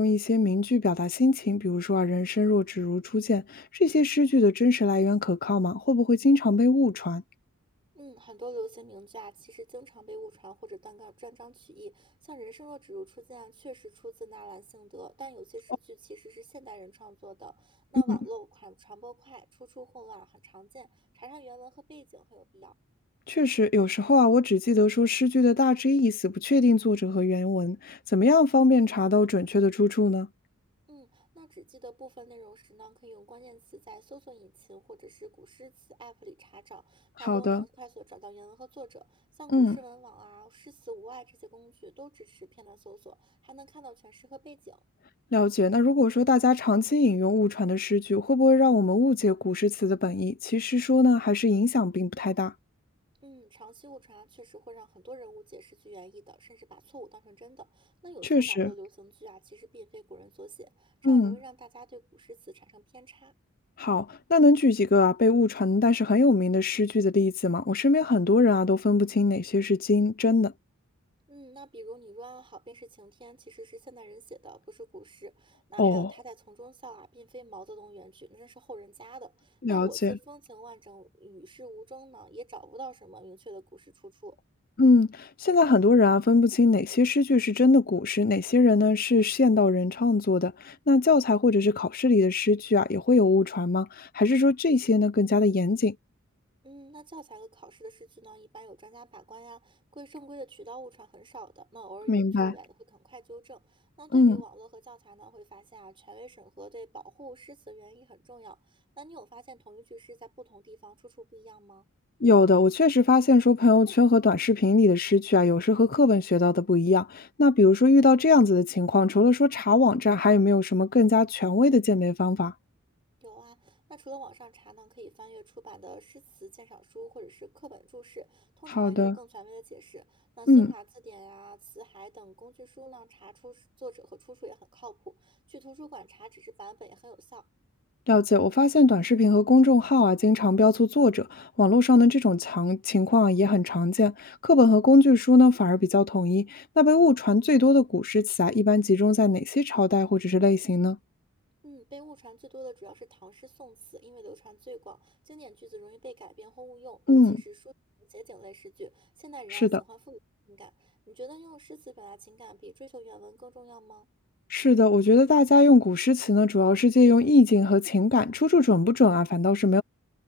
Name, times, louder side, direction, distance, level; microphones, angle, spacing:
voice 1, 0.0-7.2 18.1-18.2 23.3-30.3 37.3-37.6 39.5-39.8 45.3-52.5 58.3-58.7 61.0-61.4 63.8-70.5 75.8-76.1 79.6-80.1 84.8-95.9 102.1-102.5 104.1-104.4 112.2-122.5 128.7-129.2 130.5-130.7 138.1-151.0 157.1-157.4 159.5-159.8 164.5-169.8, left 3 dB, 40° left, 0.6 m, -21 dB
voice 2, 7.9-22.7 30.9-35.7 36.0-44.8 53.2-63.3 71.3-84.4 96.6-111.9 123.2-137.5 151.6-157.6 158.1-160.2 160.4-164.1, right 2 dB, 25° right, 6.5 m, -46 dB
head